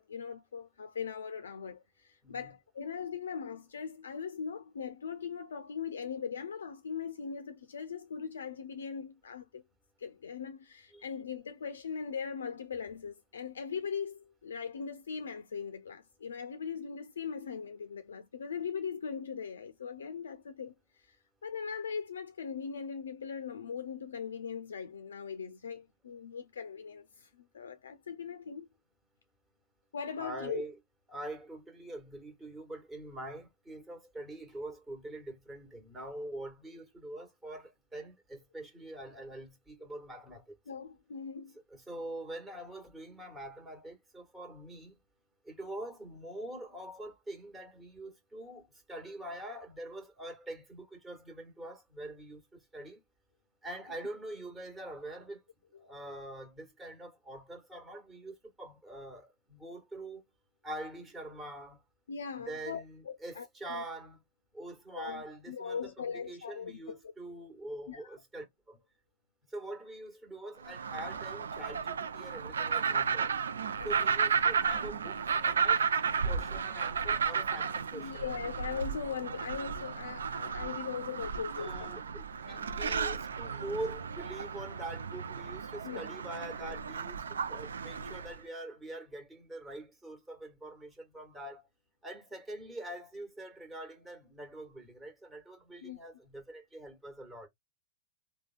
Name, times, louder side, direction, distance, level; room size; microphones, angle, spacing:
voice 1, 0.0-9.6 10.0-28.7 29.9-30.6 40.7-41.6 62.1-62.8 63.0-63.8 64.9-67.0 67.9-68.2 73.8-74.1 77.9-81.9 82.5-82.6 85.8-86.0 95.8-96.1, left 6 dB, 80° left, 0.4 m, -40 dB
voice 2, 30.2-30.8 31.1-40.5 41.7-45.0 45.4-53.0 53.6-55.4 55.8-60.2 60.6-61.8 62.5-64.2 64.5-68.8 69.5-73.3 73.8-75.9 76.2-78.2 81.6-87.2 87.5-91.6 92.0-97.5, right 1 dB, 10° right, 1.2 m, -44 dB
sound 1, 70.6-88.4, right 6 dB, 85° right, 0.3 m, -33 dB
3.3 x 2.1 x 2.4 m
hypercardioid pair, 110°, 0 cm